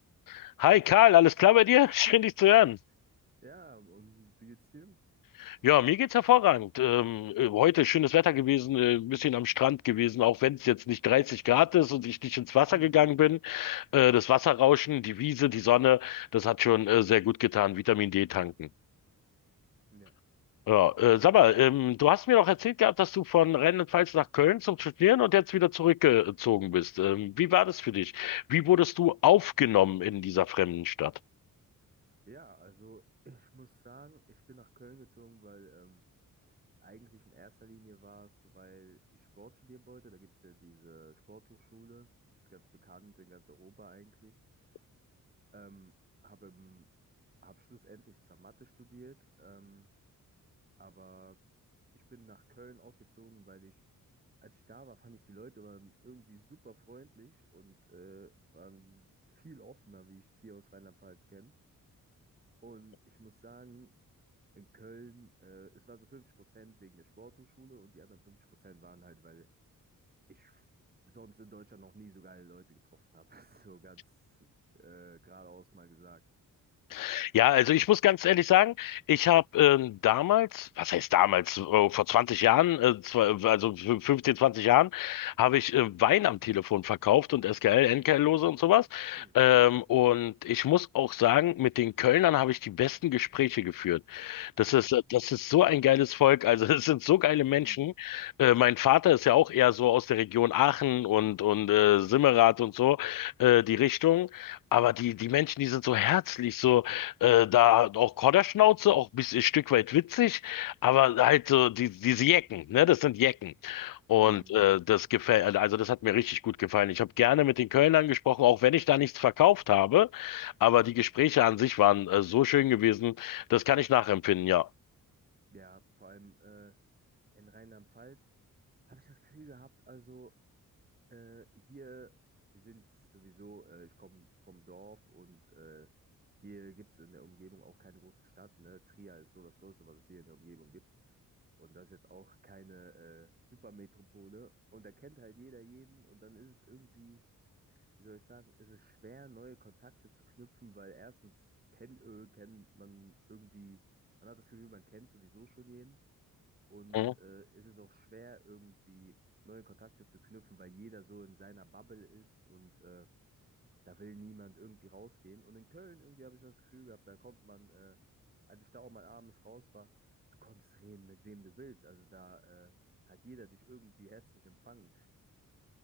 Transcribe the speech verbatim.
Hi Karl, alles klar bei dir? Schön dich zu hören. Ja, und wie geht's dir? Ja, mir geht's hervorragend. Ähm, äh, heute schönes Wetter gewesen, äh, ein bisschen am Strand gewesen, auch wenn es jetzt nicht dreißig Grad ist und ich nicht ins Wasser gegangen bin. Äh, das Wasserrauschen, die Wiese, die Sonne, das hat schon äh, sehr gut getan. Vitamin D tanken. Ja. Ja, äh, sag mal, ähm, du hast mir doch erzählt gehabt, dass du von Rheinland-Pfalz nach Köln zum Studieren und jetzt wieder zurückgezogen bist. Ähm, wie war das für dich? Wie wurdest du aufgenommen in dieser fremden Stadt? Ja, also ich muss sagen, ich bin nach Köln gezogen, weil ähm, eigentlich in erster Linie war es, weil ich Sport studieren wollte. Da gibt es ja diese Sporthochschule, das ist ganz bekannt in ganz Europa eigentlich. Ähm, habe im, hab schlussendlich zwar Mathe studiert, ähm, aber ich bin nach Köln ausgezogen, weil ich, als ich da war, fand ich die Leute waren irgendwie super freundlich und äh, waren viel offener, wie ich es hier aus Rheinland-Pfalz kenne. Und ich muss sagen, in Köln, äh, es war so fünfzig Prozent wegen der Sporthochschule und die anderen fünfzig Prozent waren halt, weil ich sonst in Deutschland noch nie so geile Leute getroffen habe. So ganz äh, geradeaus mal gesagt. Ja, also ich muss ganz ehrlich sagen, ich habe ähm, damals, was heißt damals, äh, vor zwanzig Jahren, äh, zwei- also fünfzehn, zwanzig Jahren, habe ich äh, Wein am Telefon verkauft und S G L, N K L-Lose und sowas. Hm. Ähm, und ich muss auch sagen, mit den Kölnern habe ich die besten Gespräche geführt. Das ist, äh, das ist so ein geiles Volk, also es sind so geile Hm. Menschen. Äh, mein Vater ist ja auch eher so aus der Region Aachen und, und äh, Simmerath und so, äh, die Richtung. Aber die, die Menschen, die sind so herzlich, so äh, da auch Kodderschnauze, auch ein bisschen ein Stück weit witzig, aber halt so die, diese Jecken, ne, das sind Jecken. Und Hm. äh, das gefällt, also das hat mir richtig gut gefallen. Ich habe gerne mit den Kölnern gesprochen, auch wenn ich da nichts verkauft habe. Aber die Gespräche an sich waren äh, so schön gewesen, das kann ich nachempfinden, ja. Ja, vor allem äh, in Rheinland-Pfalz habe ich das Gefühl gehabt, also äh, hier sind sowieso, äh, ich komme vom Dorf und äh, hier gibt es in der Umgebung auch keine große Stadt. Ne? Trier ist so das Größte, was es hier in der Umgebung gibt. Und das ist jetzt auch keine äh, Supermetropole. Und da kennt halt jeder jeden. Und dann ist es irgendwie, wie soll ich sagen, ist es schwer, neue Kontakte zu knüpfen, weil erstens kennt, äh, kennt man irgendwie, man hat das Gefühl, man kennt sowieso schon jeden. Und Mhm. äh, es ist auch schwer, irgendwie neue Kontakte zu knüpfen, weil jeder so in seiner Bubble ist und äh, da will niemand irgendwie rausgehen. Und in Köln irgendwie habe ich das Gefühl gehabt, da kommt man, äh, als ich da auch mal abends raus war, du konntest reden, mit wem du willst. Also da äh, hat jeder dich irgendwie herzlich empfangen.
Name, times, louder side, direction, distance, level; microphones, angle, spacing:
voice 1, 0.3-2.8 5.4-18.7 20.7-31.1 76.9-124.7 156.9-157.1, left 14 dB, 70° left, 0.5 m, -25 dB
voice 2, 3.4-5.0 12.7-13.0 19.9-20.1 20.6-20.7 32.3-36.0 36.5-42.1 42.5-44.4 44.7-44.8 45.5-45.9 46.2-46.9 47.4-49.9 50.8-51.4 51.9-53.8 54.4-61.6 62.6-63.9 64.5-69.5 70.3-70.7 71.1-74.0 74.3-76.2 89.2-89.4 94.7-94.9 97.5-97.9 114.2-114.6 125.5-126.8 127.3-128.2 128.9-130.4 131.1-132.2 132.5-135.9 136.4-140.9 141.6-147.2 148.0-151.3 151.7-153.8 154.2-156.0 156.7-159.2 159.4-163.1 163.4-163.5 163.8-168.0 168.5-169.9 170.4-172.7 173.1-175.1, right 3 dB, 25° right, 8.0 m, -55 dB
cardioid pair, 105°, 34 cm